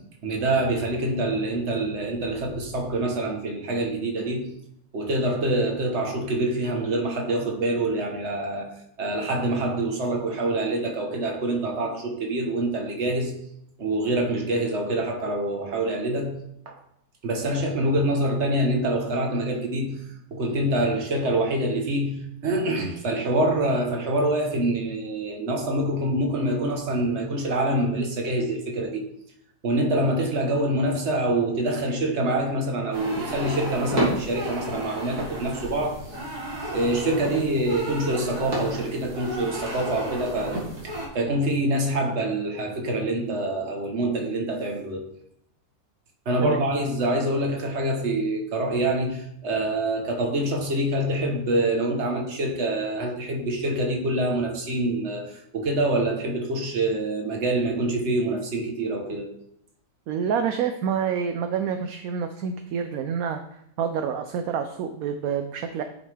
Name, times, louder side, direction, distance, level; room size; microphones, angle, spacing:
voice 1, 0.2-4.5 4.9-13.3 13.8-16.4 16.6-16.8 17.2-20.0 20.3-29.0 29.6-36.0 36.7-45.1 46.2-59.3, right 1 dB, 50° right, 1.5 m, -25 dB
sound 1, 32.9-41.1, right 1 dB, 90° right, 2.5 m, -32 dB
voice 2, 60.1-63.4 63.8-65.8, right 7 dB, 70° right, 1.0 m, -27 dB
10.5 x 5.2 x 3.4 m
omnidirectional pair, 1.6 m